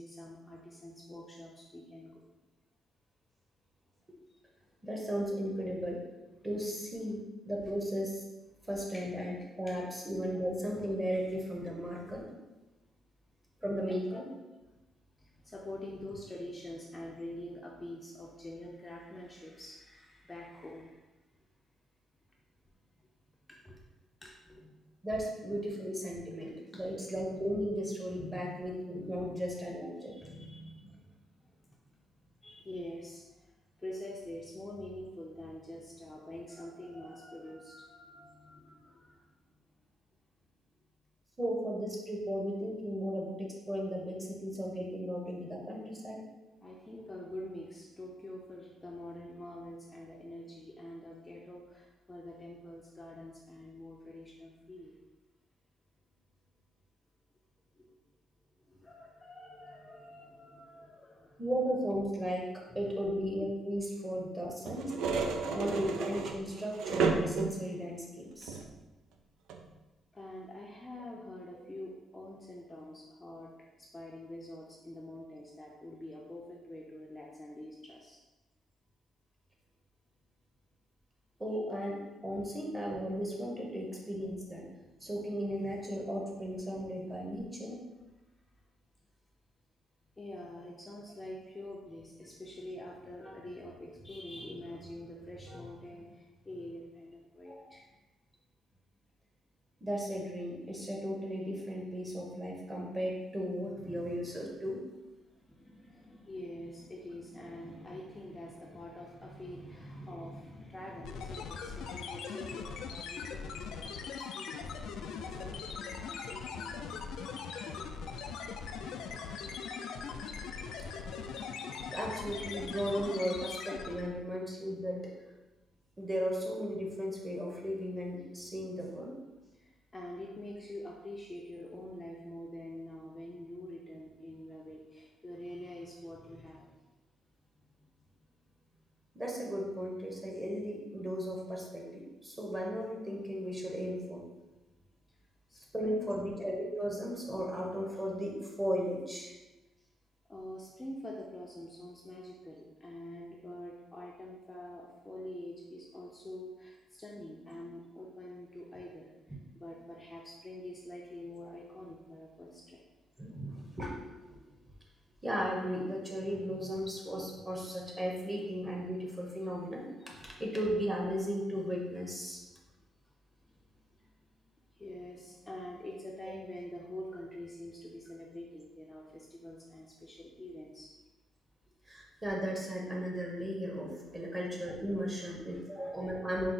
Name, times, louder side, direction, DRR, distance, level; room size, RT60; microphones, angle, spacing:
voice 1, 0.0-2.2 7.6-7.8 8.8-8.9 9.7-9.8 13.7-14.2 15.2-21.0 23.5-23.8 24.2-24.7 25.1-25.2 26.7-27.0 28.2-28.4 29.0-29.2 30.0-31.2 32.4-33.2 33.8-39.2 46.6-55.0 57.8-57.9 58.7-61.5 62.7-62.9 70.1-73.5 73.8-78.2 90.2-97.8 105.5-114.0 114.3-114.9 115.4-116.9 129.6-136.7 145.5-146.0 150.3-159.1 159.5-162.8 174.8-180.9 184.0-184.3 185.2-185.9, left 1 dB, 20° left, -3 dB, 0.5 m, -46 dB
voice 2, 4.8-6.0 6.4-8.1 8.7-12.2 13.6-14.2 25.0-30.1 41.4-46.2 61.4-64.9 65.5-68.6 81.4-84.6 85.0-87.8 97.5-97.7 99.8-104.8 121.9-125.1 126.0-129.2 139.1-144.2 145.7-149.4 157.5-157.6 163.2-164.0 164.3-164.4 165.2-172.4 181.8-186.5, equal, 15° right, -2 dB, 1.1 m, -36 dB
sound 1, 64.6-67.8 68.4-68.8 69.5-69.7, right 4 dB, 85° right, 0.3 m, -32 dB
sound 2, 111.0-124.2, left 6 dB, 85° left, 0.3 m, -41 dB
4.5 x 2.0 x 3.9 m, 1.1 s
cardioid pair, 90°, 0 cm